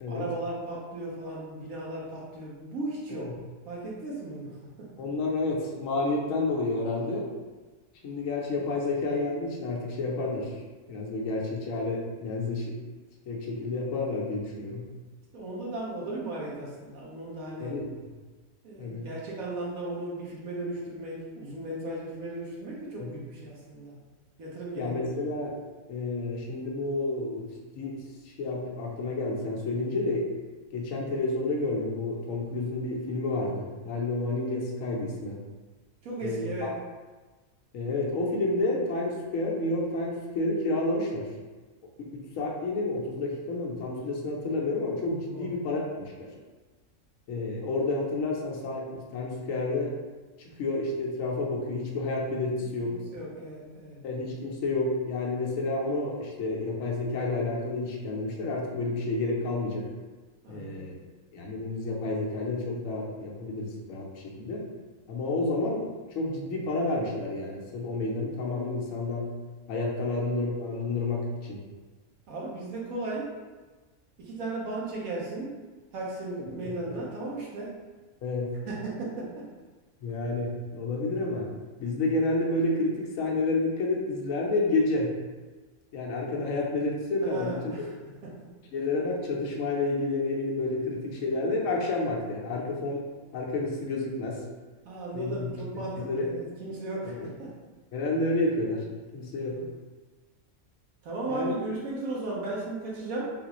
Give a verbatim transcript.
Evet. Arabalar patlıyor falan, binalar patlıyor. Bu hiç yok. Evet. Fark ettiniz mi bunu? Onlar evet maliyetten dolayı herhalde. Şimdi gerçi yapay zeka geldiği için artık şey yaparlar. Biraz böyle gerçekçi hale benzeyecek şekilde yaparlar diye düşünüyorum. İşte onda da o da bir maliyet aslında. Onun da hani Tabii. e, Evet. gerçek anlamda onu bir filme dönüştürmek, uzun metraj bir filme dönüştürmek de çok büyük bir şey aslında. Yatırım Ya gerektirir. mesela e, şimdi bu şey yap- aklıma geldi sen söyleyince de geçen televizyonda gördüm. Bu Tom Cruise'un bir filmi vardı. Hello Vanilla Sky ismi. Çok eski, E, evet. E, Evet, o filmde Times Square, New York Times Square'ı kiralamışlar. üç saat değil mi? otuz dakika mı? Tam süresini hatırlamıyorum ama çok ciddi bir para vermişler. E, orada hatırlarsan saat Times Square'de çıkıyor, işte etrafa bakıyor. Hiçbir hayat belirtisi yok. Kimse yok, evet, evet. Yani hiç kimse yok. Yani mesela onu işte yapay zeka ile alakalı ilişkilendirmişler. Artık böyle bir şeye gerek kalmayacak. E, Aynen. Yani bunu biz yapay zeka ile çok daha yapabiliriz rahat bir şekilde. Ama o zaman çok ciddi para vermişler yani. Sırf o meydanı tamamen insanlar hayattan arındır, arındırmak için. Abi bizde kolay. İki tane bant çekersin Taksim meydanına. Tamam işte. Evet. Yani olabilir ama bizde genelde böyle kritik sahnelere dikkat et dizilerde gece. Yani arkada hayat belirtisi yok ama Ha. bütün şeylere bak çatışmayla ilgili ne bileyim böyle kritik şeylerde hep akşam vakti. Arka fon, arka birisi gözükmez. Ne Anladım. bileyim Çok işte mantıklı. şeyleri. Evet, kimse yok. Evet. Genelde öyle yapıyorlar. Kimse yok. Tamam abi, Yani görüşmek üzere o zaman. Ben şimdi kaçacağım.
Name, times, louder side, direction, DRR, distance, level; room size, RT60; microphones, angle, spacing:
voice 1, 0.1-3.3 3.7-4.9 15.3-17.7 18.6-24.0 24.4-25.2 36.0-36.7 45.2-45.5 52.9-54.0 60.4-60.9 72.3-73.3 74.2-75.6 75.9-77.8 78.7-79.5 87.2-87.9 88.2-88.4 94.8-97.5 99.4-99.6 101.0-103.3, right 2 dB, 75° right, -5 dB, 1.2 m, -36 dB
voice 2, 5.0-7.3 8.0-10.5 10.9-12.7 13.3-14.9 17.6-17.9 18.8-19.1 23.0-23.1 24.7-25.5 25.9-30.2 30.7-35.4 36.2-36.7 37.7-41.3 42.0-46.3 47.3-49.9 50.4-53.0 54.0-59.8 60.5-60.9 61.3-64.6 65.1-65.9 66.1-69.3 69.7-71.6 76.9-77.0 78.2-78.5 80.0-81.5 81.8-85.1 85.9-87.8 88.7-93.0 93.3-94.4 95.1-96.3 97.0-97.3 97.9-98.8 99.1-99.6 101.3-101.5, left 2 dB, 70° left, -2 dB, 1.1 m, -30 dB
3.8 x 2.5 x 2.9 m, 1.3 s
omnidirectional pair, 1.5 m